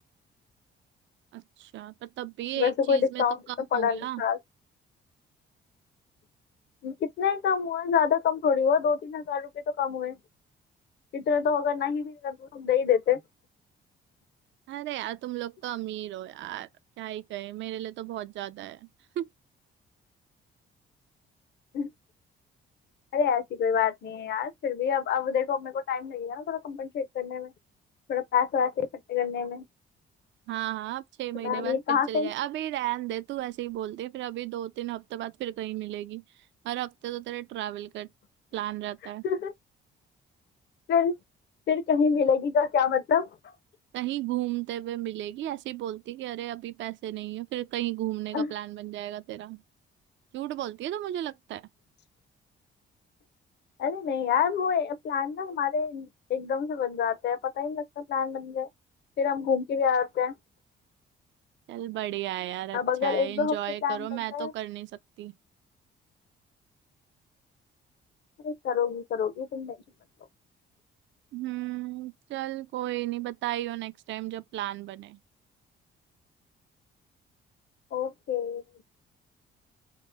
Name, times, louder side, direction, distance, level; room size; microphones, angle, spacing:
voice 1, 1.3-3.2 3.7-4.2 14.7-16.7 17.0-18.9 19.2-19.3 30.5-36.2 36.6-38.1 38.5-39.3 43.9-49.6 50.3-51.7 61.7-64.9 65.2-65.3 71.3-75.2, right 14 dB, 70° right, 0.4 m, -34 dB
voice 2, 2.6-4.4 6.8-10.2 11.1-13.2 21.7-21.9 23.1-27.5 28.1-28.7 29.1-29.6 31.4-32.3 39.2-39.5 40.9-41.1 41.7-43.3 48.3-48.5 53.8-58.7 59.2-60.3 62.7-63.6 63.8-64.5 68.4-69.8 77.9-78.6, left 7 dB, 60° left, 0.6 m, -27 dB
2.8 x 2.0 x 3.5 m
cardioid pair, 90°, 20 cm